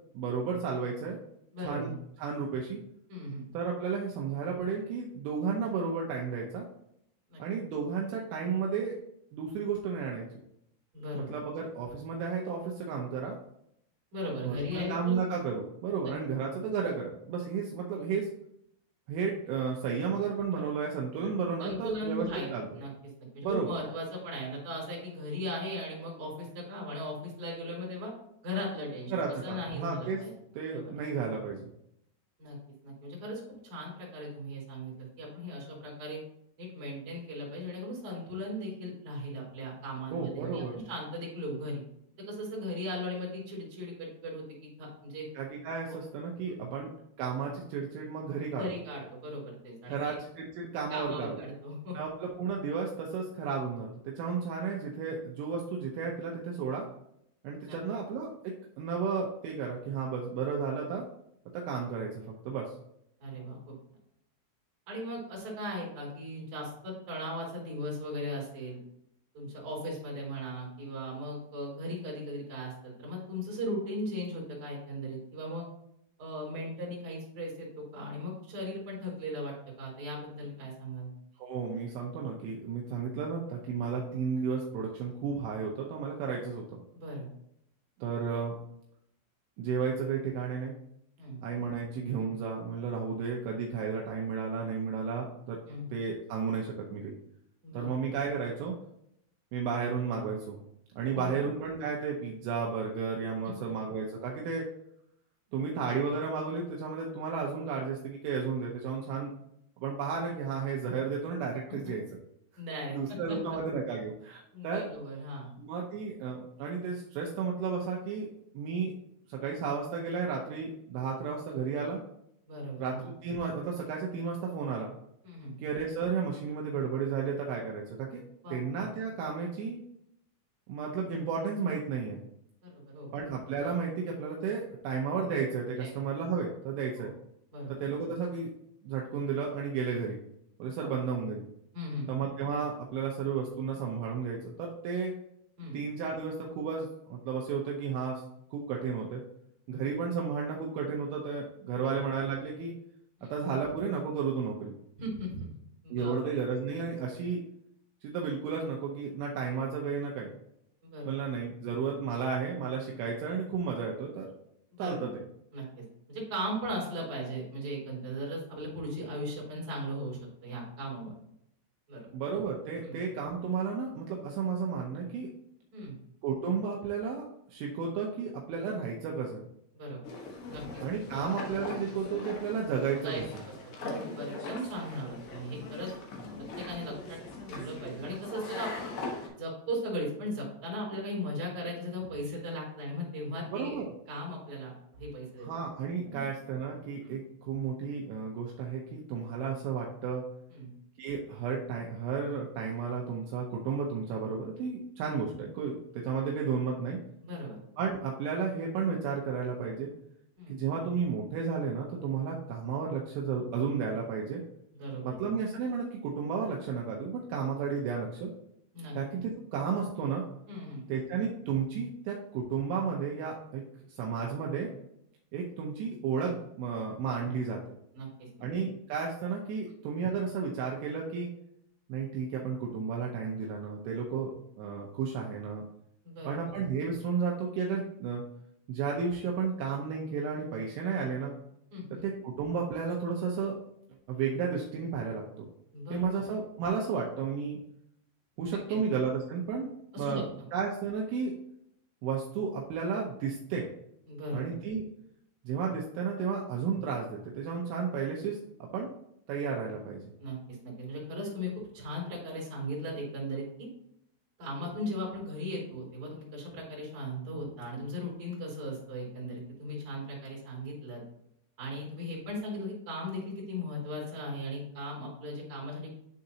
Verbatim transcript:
बरोबर चालवायचंय, छान बरोबर. छान रुपेशी. हं, हं. तर आपल्याला हे समजायला पडेल, की दोघांना बरोबर टाईम द्यायचा आणि नक्की. दोघांच्या टाईममध्ये दुसरी गोष्ट नाही आणायची. बरोबर. मतलब अगर ऑफिसमध्ये आहे, तर ऑफिसचं काम करा. बरोबर. घरी घरचं आहे काम तो नका करू. बरोबर आणि नक्की. घराचं तर घरं करा. बस हेच मतलब हेच हे अ, संयम अगर आपण बनवला आहे, संतुलन बनवलं तर संतुलन व्यवस्थित राहील. चालतं. नक्कीच, नक्कीच. म्हणजे खूप बरोबर. महत्त्वाचं पण आहे. नाहीतर असं आहे, की घरी आहे आणि मग ऑफिसचं काम आणि ऑफिसला गेलोय, मग तेव्हा घरातलं टेन्शन. घराचं तसं काम. नाही हां, झालं तेच पाहिजे. ते बरोबर. नाही झालं पाहिजे. नक्कीच, नक्की. म्हणजे खरंच खूप छान प्रकारे तुम्ही हे सांगितलत, की आपण हे अशा प्रकारे नीट मेंटेन केलं पाहिजे, जेणेकरून संतुलन देखील राहील आपल्या हो, कामांमध्ये आणि आपण बरोबर. शांत देखील होऊ घरी. तर कसं असं घरी आलो आणि मग ती चिड-चिड, कटकट होते, की का म्हणजे का की काय असं असतं ना, की हं. आपण कामाची चिड-चिड मग घरी घरी काढतो. काढतो. बरोबर तेच आणि ते घराची चिड-चिड कामावर कामावर काढतो. काढतो. तर आपला पूर्ण दिवस तसंच खराब होऊन जातो. त्याच्याहून छान आहे जिथे जो वस्तू जिथे आहे तिला तिथे सोडा आणि त्याच्यातनं नक्की. आपलं एक नवं ते करा, की हां, बस बरं झालं आता. आता काम करायचं फक्त बस. अरे वाह! खूप छान. आणि मग असं काय आहे का, की जास्त तणावाचा दिवस वगैरे असेल, तुमच्या ऑफिसमध्ये म्हणा किंवा मग अ, घरी कधी-कधी काय असतं, तर मग तुमचं असं रुटीन चेंज होतं का एकंदरीत? किंवा मग अ, मेंटली काही स्ट्रेस येतो का? आणि मग शरीर पण थकलेलं वाटतं का? तर याबद्दल काय सांगाल? हो, मी सांगतो ना, की मी सांगितलं ना आता, की मला तीन दिवस प्रोडक्शन खूप हाय होतं, तर मला करायचंच होतं. बरं. तर अ, जेवायचं काही ठिकाणे नाही. हं, आई म्हणायची, "घेऊन जा." म्हणलं, "राहू दे, कधी खायला टाईम मिळाला, नाही मिळाला, तर हं. ते सांगू नाही शकत मी काही." तर मग बरं. मी काय करायचो, मी बाहेरून मागवायचो आणि अरे वाह! बाहेरून पण काय ते पिझ्झा, बर्गर या मग हं. असं मागवायचं. का की ते तुम्ही थाळी वगैरे मागवली, त्याच्यामध्ये तुम्हाला अजून काळजी असते, की काही अजून दे. त्याच्याहून छान आपण पहा ना, की हां, हे जहर देतो ना, डायरेक्टच घ्यायचं. डायरेक्ट. दुसऱ्या रूपामध्ये नका घेऊ. तर बरोबर. हां. मग ती अ, आणि ते स्ट्रेसचा मतलब असा, की मी सकाळी सहा वाजता गेलाय, रात्री दहा अकरा वाजता घरी आला. बरोबर. रात्री हां. तीन वाजता मतलब सकाळच्या तीन वाजता फोन आला, हं, हं. की "अरे सर, ह्या मशीनमध्ये गडबडी झाली, आता काय करायचं?" का की त्यांना बापरे! त्या कामाची मतलब इम्पोर्टन्स माहीत नाहीये. बरोबर. हो. पण आपल्याला माहिती आहे, की आपल्याला ते टाईमावर द्यायचंय. ते द्यायचं. कस्टमरला हवे, तर द्यायचंय. हो. तर बरोबर. ते लोकं तसं की झटकून दिलं आणि गेले घरी. बोलले, "सर बंद बापरे! होऊन जाईल." हं, हं. तर मग तेव्हा आपल्याला सर्व वस्तूंना सांभाळून घ्यायचं. तर ते हं. तीन चार दिवस तर खूपच मतलब असे होते, की हां, खूप कठीण होते. घरी पण सांभाळणं खूप कठीण होतं. तर घरवाले बरोबर. म्हणायला लागले, की हं. "आता झालं पुरे, नको करू तू नोकरी." एवढं काही बापरे! गरज नाही आणि अशी ची तर बिलकुलच नको, की ना टाईमाचं काही ना काही. बरोबर. म्हणलं, "नाही, जरूरत मला आहे. मला शिकायचं आहे आणि खूप मजा येतोय." तर चालतं बरोबर. ते. नक्कीच. म्हणजे काम पण असलं पाहिजे म्हणजे एकंदर तरच आपलं पुढचे आयुष्य पण चांगलं होऊ शकतं ह्या कामामुळे. बरोबर. बरोबर. ते हं, ते काम तुम्हाला ना मतलब असं माझं मानणं आहे, की हं. कुटुंब आपल्याला शिकवतं, की आपल्याला राहायचं कसं बरोबर. नक्कीच. आणि काम आपल्याला शिकवतो, की आपल्याला जगायचं जायचं कसं. कसं? बरोबर. एकदम छान म्हणालात तुम्ही. हे खरंच प्रत्येकाने लक्षात ठेवलं पाहिजे आणि कसं असतं ना, आपण जगतो सगळेच, पण जगताना आपल्याला काही मजा करायची असेल, तेव्हा पैसे तर लागतात आणि मग तेव्हा ते बरोबर. काम आपल्याला हे पैसे देतं. हां आणि काय असतं ना, की एक खूप मोठी अ, गोष्ट आहे, की तुम्हाला असं वाटतं, हं. की हर टाईम हर टाईमाला तुमचा कुटुंब तुमच्याबरोबर ती छान गोष्ट आहे. कोई त्याच्यामध्ये काही दोन मत नाही. बरोबर. पण आपल्याला हे पण विचार करायला पाहिजे, की हं. जेव्हा तुम्ही मोठे झाले ना, तर तुम्हाला कामावर लक्ष ज अजून द्यायला पाहिजे. बरोबर. मतलब मी असं नाही म्हणत, की कुटुंबावर लक्ष नका देऊ, पण कामाकडे द्या लक्ष. का की नक्कीच. ते जो काम असतो ना, हं, हं. त्याच्याने तुमची त्या कुटुंबामध्ये या एक समाजमध्ये एक तुमची ओळख म मांडली जाते. नक्कीच, आणि नक्कीच. काय असतं ना, की तुम्ही अगर असा विचार केला, की नाही ठीक आहे, आपण कुटुंबाला टाईम दिला ना, ते लोकं अ, खुश आहे ना. पण बरोबर. आपण हे विसरून जातो, की अगर अ, ज्या दिवशी आपण काम नाही केलं आणि पैसे नाही आले ना, हं, तर हं. ते कुटुंब आपल्याला थोडंसं असं वेगळ्या दृष्टीने पाहायला लागतो. ते माझं बरोबर. असं मला असं वाटतं, मी होऊ शकतो नक्कीच. मी गलत असेन, पण असू अ, शकतं. काय असतं ना, की वस्तू आपल्याला दिसते आणि बरोबर. ती जेव्हा दिसते ना, तेव्हा अजून त्रास देते. त्याच्याहून छान पहिल्याशीच आपण तयार राहायला पाहिजे. नक्कीच, नक्कीच. म्हणजे खरंच तुम्ही खूप छान प्रकारे सांगितलात एकंदरीत, की कामातून जेव्हा आपण घरी येतो, तेव्हा तुम्ही कशाप्रकारे शांत होता आणि तुमचं रुटीन कसं असतं एकंदरीत ते तुम्ही छान प्रकारे सांगितलंत. आणि तुम्ही हे पण सांगितलं, की काम देखील किती महत्त्वाचं आहे आणि काम आपलं जे कामासाठी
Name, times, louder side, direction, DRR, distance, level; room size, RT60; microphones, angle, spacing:
voice 1, 0.1-1.2 1.6-1.9 2.2-2.8 3.5-6.7 7.4-9.0 9.3-10.3 11.1-13.4 14.4-18.3 19.1-22.3 22.5-22.7 23.4-23.8 29.1-30.2 30.5-31.7 40.1-40.8 45.3-46.9 47.2-48.7 49.9-51.4 51.9-56.9 57.4-61.0 61.5-62.7 81.4-86.8 88.0-88.6 89.6-90.8 91.4-95.6 95.9-97.1 97.7-98.7 99.5-100.6 100.9-104.7 105.5-109.3 109.8-112.0 112.9-114.9 115.6-118.3 118.5-118.9 119.3-122.0 122.8-124.9 125.6-128.2 128.5-129.8 130.7-132.2 133.1-137.1 137.8-138.5 138.8-140.2 140.6-141.5 142.1-145.1 145.7-148.2 148.5-149.2 149.7-152.7 153.2-154.8 155.9-157.4 158.0-160.3 161.1-164.3 164.8-165.2 172.1-175.3 176.2-179.4 180.8-183.1 193.5-193.9 195.4-200.3 201.0-207.0 207.8-209.9 210.5-214.4 215.0-218.3 218.9-220.2 220.9-223.6 223.9-224.7 225.3-227.6 228.4-231.3 231.9-235.6 236.3-238.2 238.7-241.3 241.9-243.6 244.1-245.5 245.9-247.6 248.4-249.7 250.0-251.3 252.0-253.7 254.3-254.8 255.4-258.4 258.7-258.9 259.3-260.1, right 6 dB, 80° right, -2 dB, 3.1 m, -33 dB
voice 2, 1.5-1.9 3.1-3.5 7.3-7.4 10.9-11.4 14.1-15.2 16.0-16.1 20.5-20.7 21.6-22.9 23.2-28.1 28.4-30.3 30.7-30.9 32.4-32.6 32.8-36.2 36.6-41.8 42.3-45.3 45.9-46.0 46.6-46.7 48.5-50.2 50.9-52.0 57.7-57.8 63.2-63.8 64.9-68.8 69.3-75.7 76.2-81.1 86.9-87.3 91.2-91.4 95.7-95.9 97.6-98.0 101.1-101.5 103.4-103.5 112.6-113.6 114.5-115.5 122.5-123.1 125.2-125.6 128.4-128.6 132.6-133.1 135.8-135.9 137.0-137.1 137.5-137.8 140.8-140.9 141.7-142.1 145.6-145.8 151.9-152.0 153.2-153.3 155.0-155.5 155.8-156.1 160.8-161.2 164.7-165.1 165.5-171.2 171.9-172.1 172.8-173.0 175.7-176.0 179.7-180.1 180.5-180.8 181.1-181.2 183.0-183.2 183.8-185.9 186.6-187.2 187.5-188.9 189.4-195.5 196.1-196.3 197.0-197.1 200.5-200.7 207.2-207.6 210.4-210.6 214.8-215.1 218.7-218.9 220.5-220.8 227.2-227.3 227.9-228.5 236.0-236.4 241.7-242.0 245.7-246.1 248.7-248.8 249.9-250.2 254.1-254.4 260.2-263.7 264.4-271.0 271.6-275.9, equal, 40° right, -6 dB, 3.6 m, -38 dB
sound 1, 180.0-189.3, left 3 dB, 75° left, 1.9 m, -41 dB
10.5 x 3.8 x 2.8 m, 0.75 s
omnidirectional pair, 5.6 m